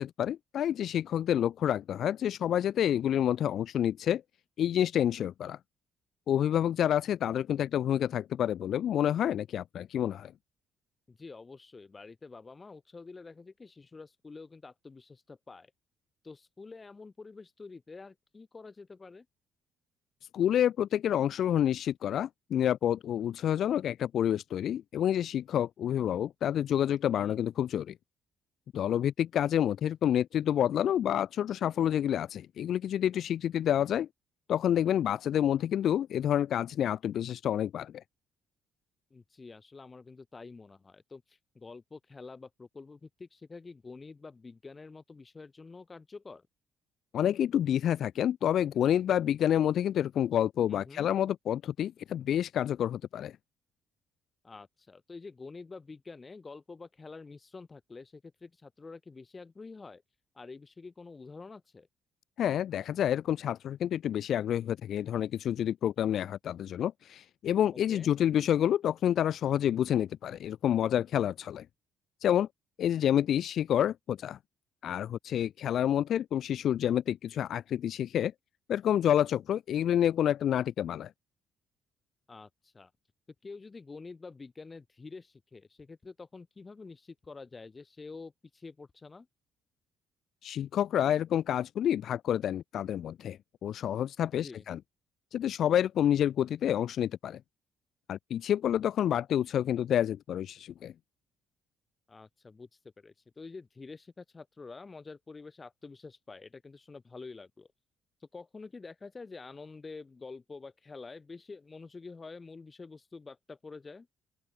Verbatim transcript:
যেতে পারে। তাই যে শিক্ষকদের লক্ষ্য রাখতে হয় যে সবাই যাতে এগুলির মধ্যে অংশ নিচ্ছে, এই জিনিসটা এনশিওর করা। অভিভাবক যারা আছে তাদের কিন্তু একটা ভূমিকা থাকতে পারে বলে মনে হয় নাকি আপনার কি মনে হয়? জি, অবশ্যই। বাড়িতে বাবা-মা উৎসাহ দিলে দেখা যায় কি শিশুরা স্কুলেও কিন্তু আত্মবিশ্বাসটা পায়। তো স্কুলে এমন পরিবেশ তৈরিতে আর কি করা যেতে পারে? স্কুলে প্রত্যেকের অংশগ্রহণ নিশ্চিত করা, নিরাপদ ও উৎসাহজনক একটা পরিবেশ তৈরি এবং এই যে শিক্ষক অভিভাবক তাদের যোগাযোগটা বাড়ানো কিন্তু খুব জরুরি। দলভিত্তিক কাজের মধ্যে এরকম নেতৃত্ব বদলানো বা ছোট সাফল্য যেগুলি আছে এগুলিকে যদি একটু স্বীকৃতি দেওয়া যায়, তখন দেখবেন বাচ্চাদের মধ্যে কিন্তু এ ধরনের কাজ নিয়ে আত্মবিশ্বাসটা অনেক বাড়বে। জি, আসলে আমারও কিন্তু তাই মনে হয়। তো গল্প, খেলা বা প্রকল্প ভিত্তিক শেখা কি গণিত বা বিজ্ঞানের মতো বিষয়ের জন্যও কার্যকর? অনেকে একটু দ্বিধায় থাকেন, তবে গণিত বা বিজ্ঞানের মধ্যে কিন্তু এরকম গল্প হুম, বা হুম। খেলার মতো পদ্ধতি এটা বেশ কার্যকর হতে পারে। আচ্ছা। তো এই যে গণিত বা বিজ্ঞানে গল্প বা খেলার মিশ্রণ থাকলে সেক্ষেত্রে কি ছাত্ররা কি বেশি আগ্রহী হয়? আর এই বিষয়ে কি কোনো উদাহরণ আছে? হ্যাঁ, দেখা যায় এরকম ছাত্ররা কিন্তু একটু বেশি আগ্রহী হয়ে থাকে এই ধরনের কিছু যদি প্রোগ্রাম নেওয়া হয় তাদের জন্য। এবং এই যে ওকে। জটিল বিষয়গুলো তখন তারা সহজেই বুঝে নিতে পারে এরকম মজার খেলার ছলে। যেমন এই যে জ্যামিতি শিকড় খোঁজা, আর হচ্ছে খেলার মধ্যে এরকম শিশুর জ্যামিতিক কিছু আকৃতি শিখে এরকম জলাচক্র এইগুলো নিয়ে কোনো একটা নাটিকা বানায়। আচ্ছা। তো কেউ যদি গণিত বা বিজ্ঞানে ধীরে শিখে, সেক্ষেত্রে তখন কিভাবে নিশ্চিত করা যায় যে সেও পিছিয়ে পড়ছে না? শিক্ষকরা এরকম কাজগুলি ভাগ করে দেন তাদের মধ্যে ও সহজ ধাপে জি। শেখান, যাতে সবাই এরকম নিজের গতিতে অংশ নিতে পারে। আর পিছিয়ে পড়লে তখন বাড়তি উৎসাহ কিন্তু দেওয়া যেতে পারে ওই শিশুকে। আচ্ছা, বুঝতে পেরেছি। তো এই যে ধীরে শেখা ছাত্ররা মজার পরিবেশে আত্মবিশ্বাস পায়, এটা কিন্তু শুনে ভালোই লাগলো। তো কখনো কি দেখা যায় যে আনন্দে, গল্প বা খেলায় বেশি মনোযোগী হয়, মূল বিষয়বস্তু বাদটা পড়ে যায়?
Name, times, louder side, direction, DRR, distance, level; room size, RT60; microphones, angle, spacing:
voice 1, 0.0-4.2 4.6-5.6 6.3-10.3 20.3-27.9 28.7-34.1 34.5-38.0 47.1-53.4 62.4-71.7 72.2-72.5 72.8-74.4 74.8-78.3 78.7-81.1 90.4-94.8 95.3-97.4 98.1-100.9, left 10 dB, 60° left, 0.5 m, -28 dB
voice 2, 11.1-15.7 16.2-19.3 27.1-27.4 39.1-46.5 50.7-51.1 54.4-60.0 60.3-61.9 67.9-68.1 82.3-82.9 83.4-89.3 94.4-94.6 102.1-102.7 103.0-107.7 108.3-114.1, left 4 dB, 25° left, 2.3 m, -48 dB
open air
cardioid pair, 125°, 0 cm